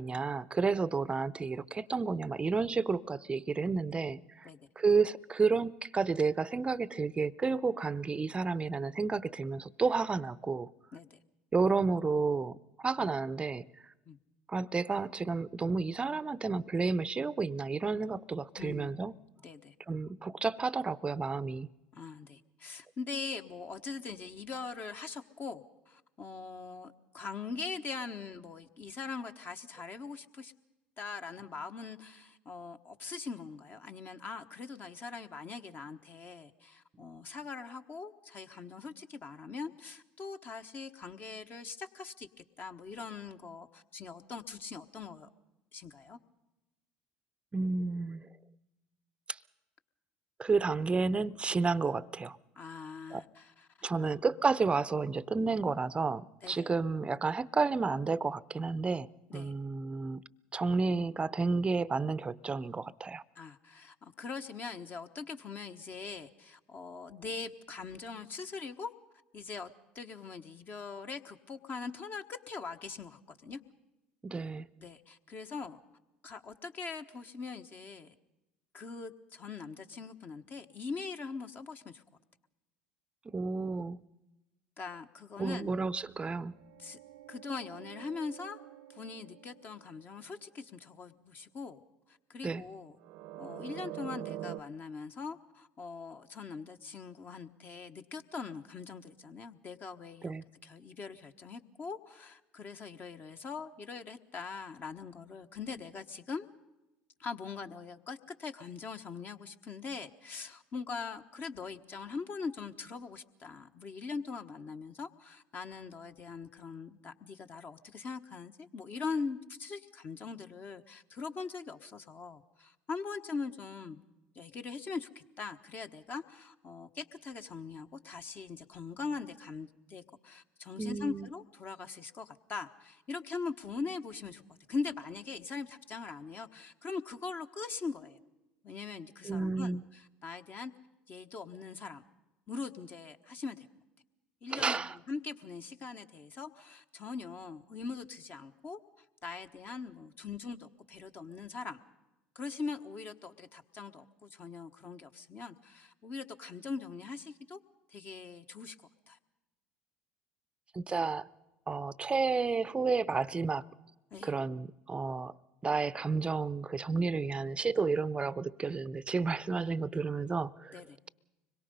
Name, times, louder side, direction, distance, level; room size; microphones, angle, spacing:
voice 1, 0.0-4.5 4.8-10.7 11.5-13.6 14.5-19.1 19.9-21.7 47.5-48.3 49.3-49.4 50.4-52.4 53.1-53.2 53.8-60.2 60.5-63.2 74.2-74.7 83.2-84.0 85.4-86.6 92.4-92.6 100.2-100.4 130.8-131.3 139.2-139.8 144.5-145.0 160.7-161.3 161.7-163.6 164.2-165.3 165.6-170.8, right 4 dB, 20° right, 0.7 m, -31 dB
voice 2, 18.6-18.9 19.4-19.7 21.9-30.5 31.0-42.3 42.6-45.3 45.7-46.2 52.6-53.7 54.0-54.1 56.4-56.7 59.3-59.5 63.3-68.9 69.3-73.6 74.8-75.8 76.2-78.1 78.7-82.0 84.8-85.7 86.8-87.0 87.3-88.6 88.9-91.8 92.3-93.0 93.4-100.3 100.6-106.5 107.2-124.0 124.3-134.4 134.7-138.2 138.6-140.7 141.1-142.0 142.5-143.7 144.4-151.8 152.3-157.6 157.9-158.8 159.1-159.2 164.1-164.3 170.7-171.0, left 4 dB, 35° left, 1.2 m, -42 dB
sound 1, 85.6-90.5 93.0-94.6, right 13 dB, 60° right, 0.8 m, -46 dB
25.0 x 22.0 x 5.4 m
hypercardioid pair, 65°, 5 cm